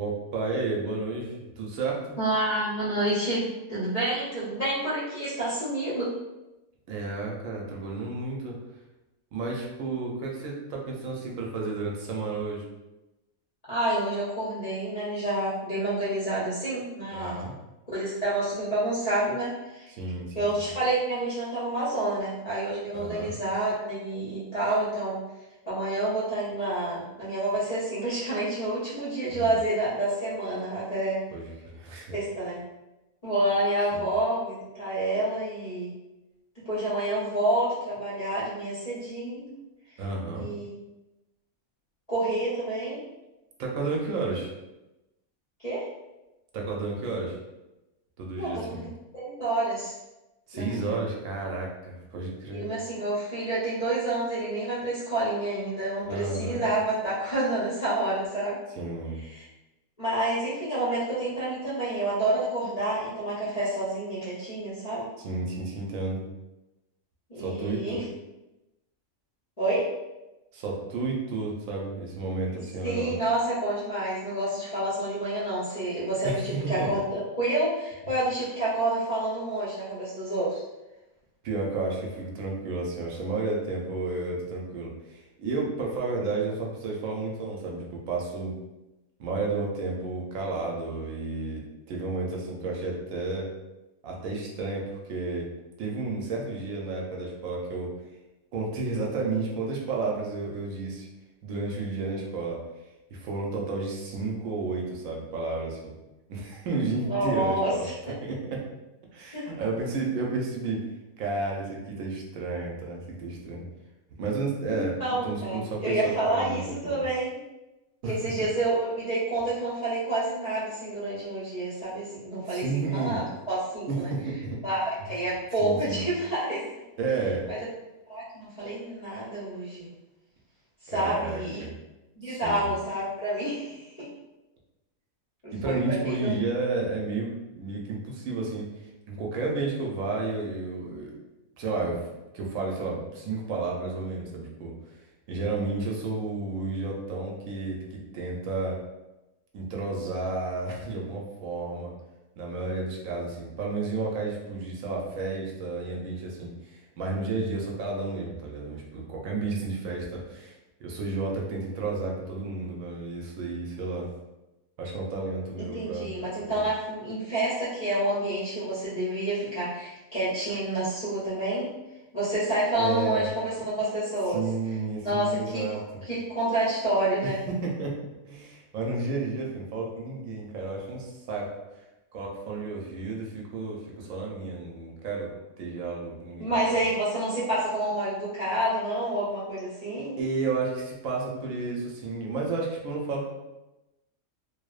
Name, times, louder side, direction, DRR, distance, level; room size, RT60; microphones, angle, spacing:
voice 1, 0.0-2.2 6.9-8.6 9.3-12.6 17.1-17.5 19.9-20.7 22.9-23.3 29.3-29.5 31.3-32.1 33.9-34.1 40.0-40.5 43.6-44.5 46.5-47.4 48.2-48.8 50.5-52.6 56.1-56.6 58.8-59.2 65.2-66.2 67.4-68.0 70.5-73.2 76.2-76.9 81.4-88.6 89.2-91.6 91.9-93.5 94.0-95.5 95.8-97.9 98.5-101.1 101.4-102.6 103.1-105.9 106.3-107.9 108.2-108.6 109.1-110.8 111.2-113.6 114.2-115.0 115.2-117.0 118.0-118.1 122.5-123.2 123.9-124.6 125.1-125.2 125.6-126.0 127.0-127.5 130.9-131.7 132.2-132.7 135.5-138.7 139.1-141.1 141.6-142.1 142.3-144.7 145.3-148.8 149.5-151.9 152.4-160.5 160.8-164.1 164.8-166.1 166.4-166.6 172.8-173.2 174.3-175.8 177.2-181.5 182.1-186.8 190.2-193.3, right 3 dB, 75° right, -1 dB, 0.9 m, -32 dB
voice 2, 2.2-6.1 13.7-17.4 17.9-19.9 20.3-25.2 25.7-31.2 32.1-32.6 33.2-35.9 36.7-39.6 40.3-40.7 42.1-43.0 45.6-45.8 48.4-48.9 49.1-49.9 50.5-51.0 52.5-58.6 59.3-59.4 60.0-65.1 67.3-68.0 69.6-69.9 72.8-76.4 76.7-80.6 106.9-108.1 109.3-109.5 114.7-117.4 118.1-124.1 124.6-126.6 127.5-127.6 128.1-129.9 130.8-131.6 132.2-134.1 135.4-136.3 165.7-171.7 172.1-174.4 175.0-175.7 176.0-177.4 186.4-190.2, right 1 dB, 45° left, -10 dB, 0.5 m, -28 dB
2.7 x 2.0 x 2.3 m, 1.0 s
omnidirectional pair, 1.5 m